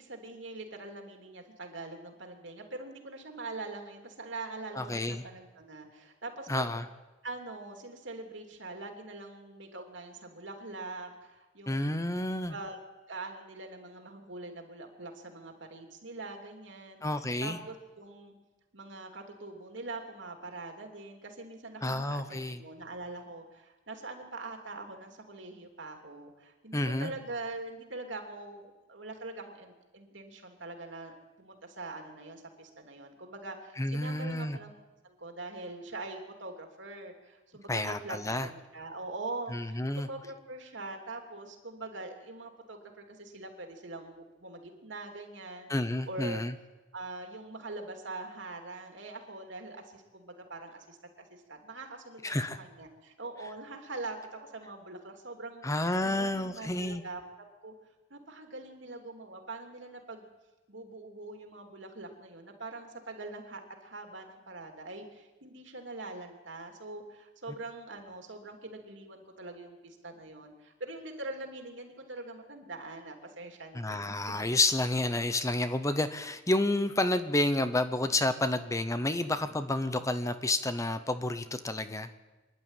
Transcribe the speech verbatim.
Sabihin niya yung literal na meaning niya sa Tagalog ng Panagbenga pero hindi ko na siya maalala ngayon basta naalala ko lang na Okey. Panagbenga. Tapos 'pag Oo. ano sine-celebrate siya lagi nalang may kaugnayan sa bulaklak, yung Hmm. pag-aano nila ng mga makukulay na bulaklak sa mga parades nila ganyan. Okey. Tapos yung mga katutubo nila pumaparada din kasi minsan Ah, nakaka-ano okey. 'no naalala ko, nasa ano pa ata ako nasa kolehiyo pa ako. Hindi ko Mhm. talaga hindi talaga ako wala talaga akong in intensyon talaga na pumunta sa ano na yun sa pista na yun. Kumbaga sinama lang ako Hmm. ng pinsan ko dahil siya ay photographer. So Kaya magvo-vlog pala. naman siya, oo, Mhm. photographer siya tapos kumbaga yung mga photographer kasi sila puwede silang bu pumagitna ganyan Mhm, or, mhm. ah, yung makalabas sa harang. Eh, ako dahil assist kumbaga parang assistant-assistant nakakasunod ako sa kanya. Oo, nakakalapit ako sa mga bulaklak sobrang Ah, natutuwa okey. talaga ako. Sabi ko napakagaling nila gumawa paano nila napagbubuo-buo yung mga bulaklak na yun na parang sa tagal ng ha at haba ng parada ay hindi siya nalalanta. So Hmm. sobrang ano sobrang kinagiliwan ko talaga yung pista na yun. Pero yung literal na meaning niya hindi ko talaga matandaan, ah, pasensya na. Ah, ayos lang yan, ayos lang yan. Kumbaga yung Panagbenga ba bukod sa Panagbenga may iba ka pa bang lokal na pista na paborito talaga?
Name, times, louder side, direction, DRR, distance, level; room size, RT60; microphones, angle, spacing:
voice 1, 0.0-6.8 7.2-12.1 12.5-12.8 13.1-17.0 17.4-18.3 18.7-34.7 35.0-39.8 40.1-45.7 46.1-46.4 46.9-55.6 56.0-57.2 57.6-57.7 58.1-60.3 60.7-74.2, right 2 dB, 70° right, 3 dB, 3.1 m, -43 dB
voice 2, 4.7-5.2 6.5-6.8 11.7-12.5 17.0-17.6 21.8-22.6 26.7-27.1 33.8-34.6 37.7-38.5 39.5-40.1 45.7-46.5 52.2-52.6 55.6-57.0 73.7-82.1, left 2 dB, 15° left, 11 dB, 0.8 m, -30 dB
25.0 x 11.5 x 9.1 m, 1.2 s
head